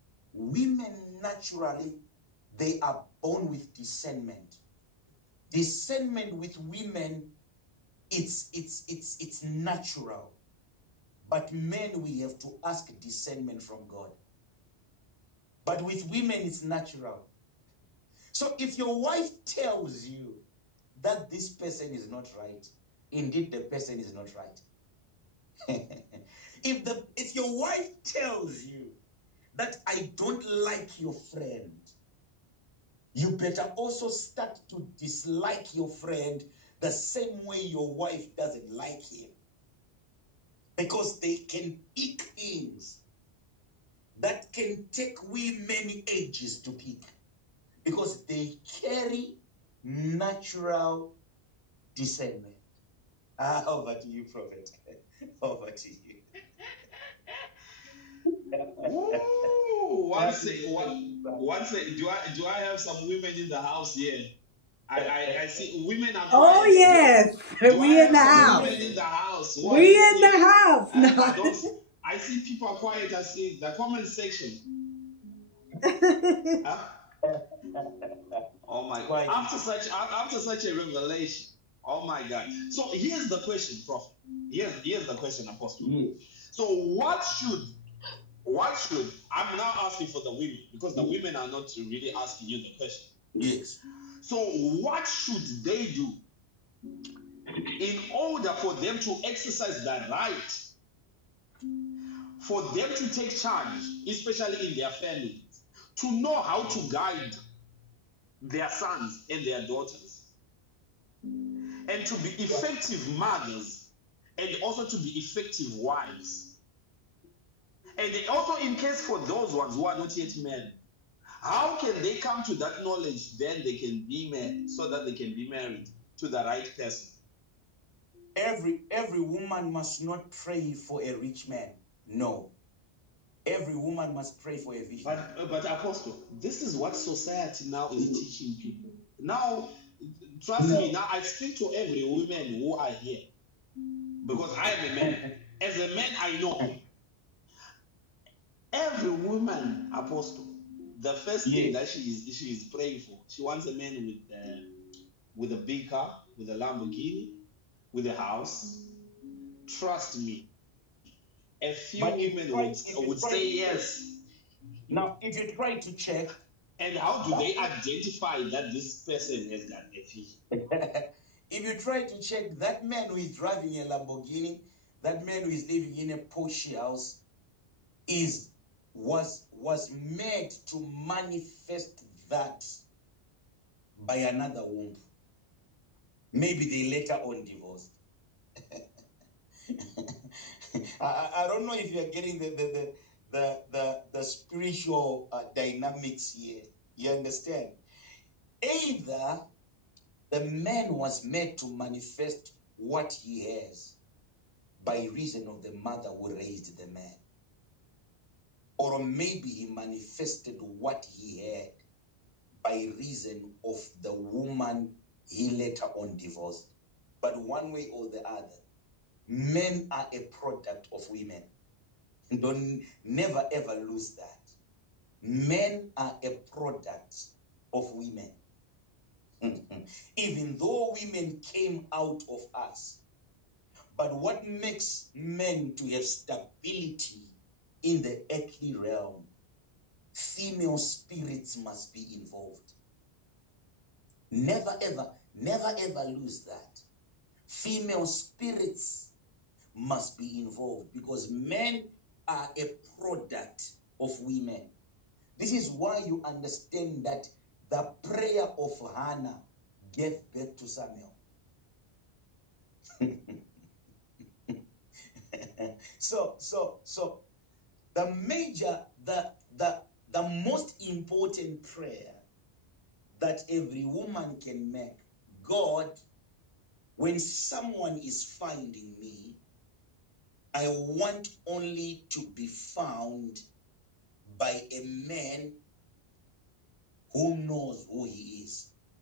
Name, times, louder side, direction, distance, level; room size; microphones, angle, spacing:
voice 1, 0.3-1.9 2.5-3.0 3.2-4.4 5.5-7.2 8.1-10.3 11.2-14.1 15.7-17.2 18.2-20.4 21.0-22.6 23.1-24.5 25.6-26.0 26.3-28.9 29.5-31.8 33.1-39.3 40.8-43.0 44.1-47.1 47.8-49.3 49.8-51.1 52.0-52.5 53.4-54.6 54.9-56.1 58.5-58.9 60.1-60.9 61.2-61.4 65.0-65.4 68.3-68.9 69.7-70.1 77.2-77.4 77.7-77.8 78.3-78.4 79.1-79.4 85.8-86.1 88.0-88.2 91.0-91.1 93.3-93.8 97.5-97.8 112.5-112.6 128.4-131.7 132.1-132.4 133.5-135.2 138.0-138.2 140.6-140.9 142.1-142.2 145.0-145.1 146.6-146.7 151.4-151.7 162.0-163.4 163.6-163.8 164.9-166.3 167.3-167.7 170.5-171.1 171.5-174.6 175.0-177.1 178.1-178.5 178.9-182.8 184.0-185.0 186.3-187.9 188.7-188.8 189.5-190.0 190.3-192.9 193.3-196.7 197.0-198.2 198.6-199.4 200.3-202.3 202.8-203.9 204.8-207.1 208.8-211.7 212.6-214.9 215.3-216.6 217.2-218.5 219.3-221.4 222.3-224.3 225.2-227.3 227.7-228.3 229.4-232.9 234.0-237.3 237.8-239.2 240.1-242.5 244.3-245.1 245.3-246.6 247.5-249.0 249.7-251.8 252.3-252.7 253.0-253.7 254.0-254.7 255.4-257.2 257.7-259.4 259.8-261.1 262.8-263.4 264.9-267.1 267.9-269.2 269.5-269.7 270.1-272.2 273.1-274.9 275.3-275.9 277.0-279.3 280.5-281.2 281.5-283.3 284.2-285.5 287.1-288.6, left 1 dB, 30° left, 2.7 m, -33 dB
voice 2, 56.3-58.2 58.8-64.3 64.9-67.0 67.6-70.3 70.9-71.7 72.0-75.8 76.6-77.2 77.6-78.3 78.7-81.5 81.8-85.8 86.4-93.1 93.8-96.2 96.8-100.7 101.6-105.4 105.7-107.6 108.4-110.3 111.2-113.9 114.4-116.6 117.8-120.8 121.2-127.2 128.1-128.3 134.6-143.3 143.7-145.3 145.6-146.7 147.5-147.8 148.7-155.1 155.3-157.5 157.9-160.4 161.6-164.9 166.8-170.4, left 5 dB, 75° left, 1.4 m, -32 dB
voice 3, 66.3-68.6 69.6-71.3 75.8-76.6, left 1 dB, 10° right, 1.1 m, -17 dB
17.0 x 6.7 x 2.4 m
omnidirectional pair, 1.1 m